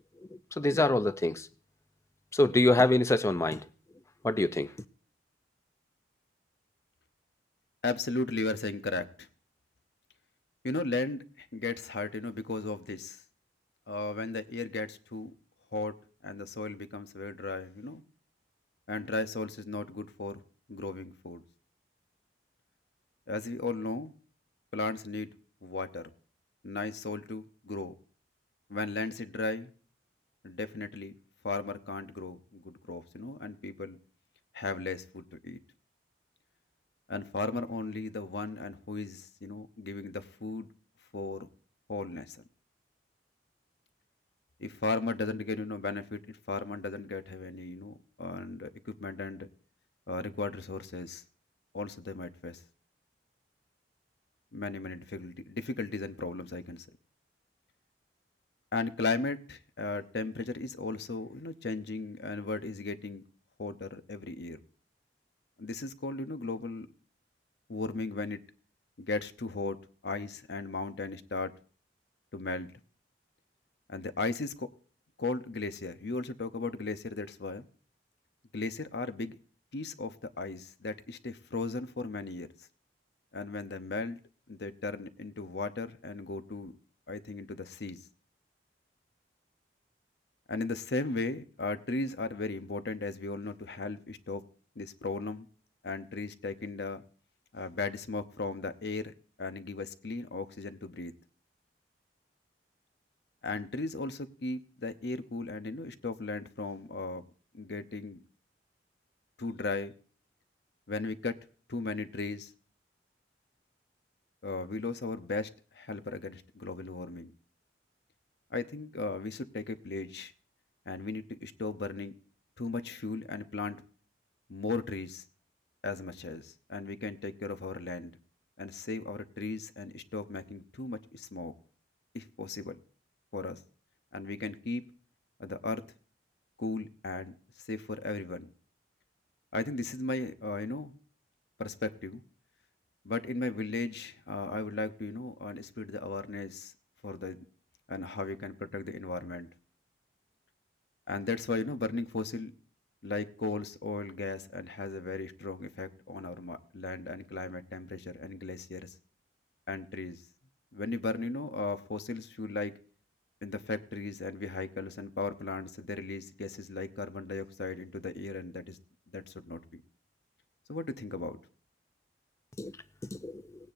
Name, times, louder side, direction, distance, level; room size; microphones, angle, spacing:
voice 1, 0.6-1.5 2.3-3.6 4.2-4.7 172.6-172.7 173.1-173.4, left 2 dB, 15° left, 0.4 m, -25 dB
voice 2, 7.8-9.3 10.6-13.2 13.9-15.3 15.7-15.9 16.2-18.0 18.9-20.4 20.7-21.4 23.3-24.1 24.7-25.3 25.6-26.1 26.6-27.9 28.7-29.7 30.4-31.1 31.4-34.0 34.5-35.6 37.1-40.7 41.1-41.5 41.9-42.4 44.6-49.5 50.1-51.2 51.7-52.6 54.5-56.9 58.7-63.2 63.6-64.6 65.6-66.9 67.7-68.4 69.0-69.8 70.0-71.5 72.3-72.7 73.9-74.7 75.2-77.7 78.5-79.4 79.7-82.5 83.3-84.2 84.5-86.7 87.1-88.0 90.5-94.4 94.8-95.5 95.8-97.0 97.5-99.1 99.4-101.1 103.4-107.2 107.5-108.2 109.4-109.9 110.9-111.4 111.7-112.5 114.4-117.3 118.5-120.3 120.9-122.1 122.6-123.8 124.5-125.2 125.8-128.1 128.6-131.5 132.1-132.8 133.3-133.6 134.1-134.8 135.4-135.8 136.6-137.3 137.7-138.5 139.5-140.9 141.6-142.2 143.0-146.7 147.0-147.4 147.9-149.5 151.1-152.5 153.0-158.9 159.7-160.2 160.7-162.7 163.4-168.8 169.1-169.8 170.7-171.4, left 3 dB, 65° left, 0.8 m, -36 dB
18.5 x 9.4 x 2.6 m
head